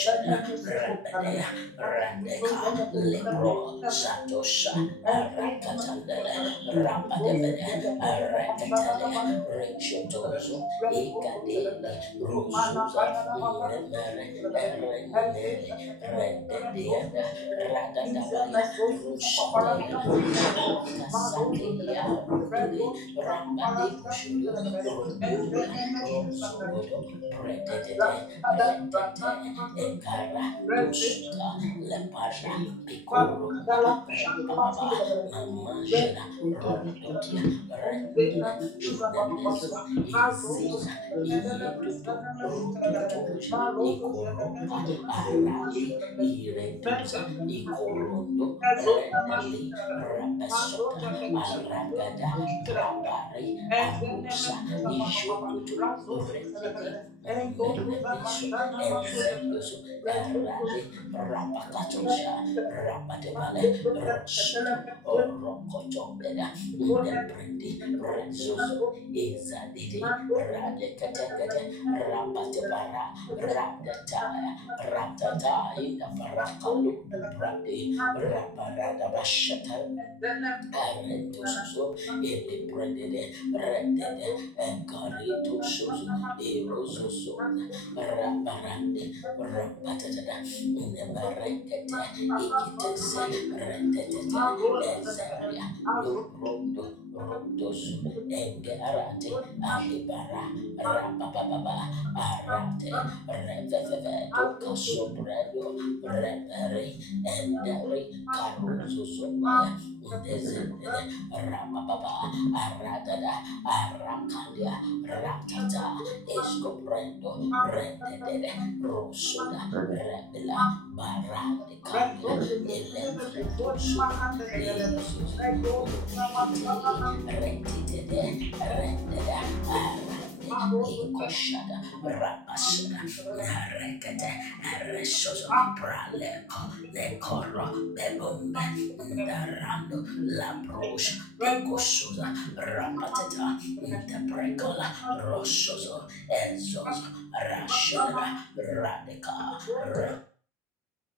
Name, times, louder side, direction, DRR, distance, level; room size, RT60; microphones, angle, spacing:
voice 1, 0.0-0.8 1.1-1.5 1.8-2.9 3.8-3.9 5.0-5.8 6.2-8.4 8.7-9.3 10.2-10.4 10.8-11.3 11.8-11.9 12.3-14.0 14.3-14.7 15.1-15.6 16.0-16.2 16.5-17.2 17.6-17.7 18.0-20.0 20.6-20.7 21.2-21.5 22.5-22.9 23.3-23.4 23.6-24.9 25.2-26.2 27.7-28.1 28.4-29.9 30.7-31.1 33.1-33.3 33.7-34.3 34.6-35.3 35.9-36.1 36.5-36.7 37.9-38.6 38.9-39.8 40.1-40.8 41.3-43.2 43.5-44.9 45.2-46.3 46.8-47.2 48.6-49.4 49.7-49.8 50.5-51.1 51.5-51.6 51.9-53.1 53.7-54.5 55.3-55.5 55.8-56.2 56.5-59.3 60.0-60.7 62.0-62.1 63.3-64.1 64.5-64.7 65.1-65.2 66.9-67.2 68.6-68.9 70.0-70.4 72.6-72.8 73.4-73.5 76.6-76.8 77.4-77.5 78.0-78.3 80.0-80.5 81.4-81.6 84.0-84.3 86.2-86.3 91.2-91.3 91.9-92.0 92.3-93.3 94.3-95.5 95.8-96.2 99.3-99.4 99.7-99.8 100.8-100.9 102.9-103.1 104.3-105.0 107.5-107.9 108.3-108.4 109.4-109.6 110.8-111.0 115.6-115.7 116.0-116.5 117.5-117.6 119.4-119.5 120.5-120.7 121.9-122.4 122.7-125.0 125.4-127.1 129.3-129.4 130.5-131.3 132.6-132.7 133.2-133.4 135.5-135.6 139.2-139.3 141.4-141.8 143.1-143.2 144.6-144.7 145.0-145.1 147.9-148.2 149.5-150.2, left 2 dB, ahead, -4 dB, 1.0 m, -30 dB
voice 2, 0.6-1.4 2.9-3.5 4.7-4.9 6.7-7.8 9.3-9.4 19.7-21.0 21.4-21.6 22.0-22.8 25.0-25.6 26.1-26.3 26.6-26.8 28.5-28.6 29.5-30.0 31.3-32.0 32.3-33.2 33.8-33.9 34.3-34.6 35.9-36.0 36.4-37.4 38.1-38.4 38.8-38.9 40.0-40.1 40.5-40.8 41.1-41.4 41.7-41.8 44.7-45.5 47.2-48.0 49.9-50.0 50.9-51.6 52.3-52.6 54.7-55.0 60.9-61.4 61.7-61.8 64.7-64.8 65.1-65.2 66.3-66.4 66.9-67.0 73.4-73.5 99.8-99.9 103.3-103.5 119.5-119.6 121.0-121.2 123.1-123.4 124.5-124.9 128.2-128.3 129.1-129.2 129.7-129.9 130.4-130.5 131.2-131.3 131.8-132.2 132.6-133.1 133.5-133.6 134.2-134.3 134.6-135.1 136.6-136.7 137.2-137.4 139.9-140.6 140.9-141.0 142.7-143.0 143.8-144.0 144.3-144.9 145.2-145.3 146.9-147.0 147.6-147.7 147.9-148.1 148.6-148.8 150.0-150.1, left 2 dB, 30° left, -2 dB, 1.1 m, -33 dB
voice 3, 1.4-2.1 2.9-3.1 3.4-4.6 5.1-5.6 6.1-6.2 6.7-6.9 8.0-8.4 9.0-10.0 10.4-11.1 11.5-11.7 12.3-12.4 12.9-13.0 13.6-14.1 14.5-15.0 15.4-15.5 16.1-16.6 16.8-18.2 19.2-19.4 19.7-19.8 20.8-20.9 21.3-22.1 22.6-22.9 23.8-23.9 24.3-24.5 25.0-25.5 26.0-26.2 26.7-27.8 28.0-28.1 28.6-28.7 29.2-29.3 30.1-31.1 32.2-32.5 33.1-33.3 34.8-35.0 35.9-36.0 36.6-36.8 37.4-37.5 37.8-37.9 40.6-40.7 41.8-41.9 42.6-43.5 43.8-43.9 45.3-46.3 46.6-46.7 47.8-48.5 48.9-49.1 50.1-50.2 50.6-50.7 51.7-53.2 53.8-53.9 54.3-54.5 54.9-55.2 55.8-55.9 57.9-59.3 60.4-60.5 61.3-61.4 61.9-62.9 63.4-63.9 64.3-64.5 65.1-65.2 66.8-67.2 68.0-68.8 69.2-69.3 70.6-70.7 71.4-71.5 72.0-72.6 72.9-73.0 73.5-73.6 74.9-75.6 76.7-76.9 77.7-78.4 78.8-79.8 80.7-80.9 81.8-81.9 82.2-82.3 82.8-82.9 83.1-83.2 83.6-84.0 85.3-86.9 87.4-87.6 88.1-88.3 89.3-89.6 90.6-90.7 91.2-91.3 92.2-92.3 92.8-93.5 93.8-94.2 94.5-94.6 95.4-95.5 96.0-96.1 96.4-96.5 97.5-97.7 98.8-99.2 99.6-99.9 100.8-101.8 102.2-102.6 104.4-104.5 104.8-105.6 106.1-106.3 106.6-106.8 107.1-108.0 108.4-108.7 109.3-109.6 110.3-110.4 112.0-112.7 113.2-113.3 113.6-113.8 114.2-114.3 114.6-115.3 115.6-115.9 116.3-116.6 116.9-117.0 118.3-118.4 119.2-119.3 120.5-120.7 121.4-121.5 121.9-122.0 122.6-122.7 123.8-123.9 124.7-124.9 125.4-125.6 126.4-126.6 127.4-127.5 128.1-128.2 129.3-129.4 129.7-129.9 130.6-130.8 131.3-131.5 132.2-132.3 132.6-132.8 134.9-135.2 137.0-137.1 137.5-138.1 138.6-138.9 140.3-140.5 140.8-141.1 141.8-142.0 142.7-142.8 143.4-143.5 144.4-144.5 144.8-144.9 145.4-145.7 146.3-146.5 147.5-147.9 148.7-148.9 149.9-150.0, left 3 dB, 50° left, 1 dB, 0.7 m, -30 dB
voice 4, 19.5-20.0 25.2-25.3 57.7-57.9 63.5-63.6 66.7-66.8 69.8-70.0 81.1-81.2 85.0-85.1 87.0-87.1 90.8-91.2 93.0-93.4 95.6-95.8 97.8-98.1 100.5-100.6 104.9-105.2 108.7-108.9 110.3-110.7 112.2-112.3 112.6-112.7 115.5-115.6 117.3-117.8 118.4-118.5 119.7-120.0 122.3-122.5 125.2-125.3 125.8-125.9 126.2-126.3 128.1-128.5 130.9-131.0 137.0-137.4 139.5-139.7 140.8-140.9 142.2-142.5, right 6 dB, 50° right, 4 dB, 0.5 m, -37 dB
sound 1, 123.4-130.5, equal, 70° left, 1.2 m, -35 dB
3.1 x 2.1 x 3.3 m, 0.39 s
cardioid pair, 175°, 8 cm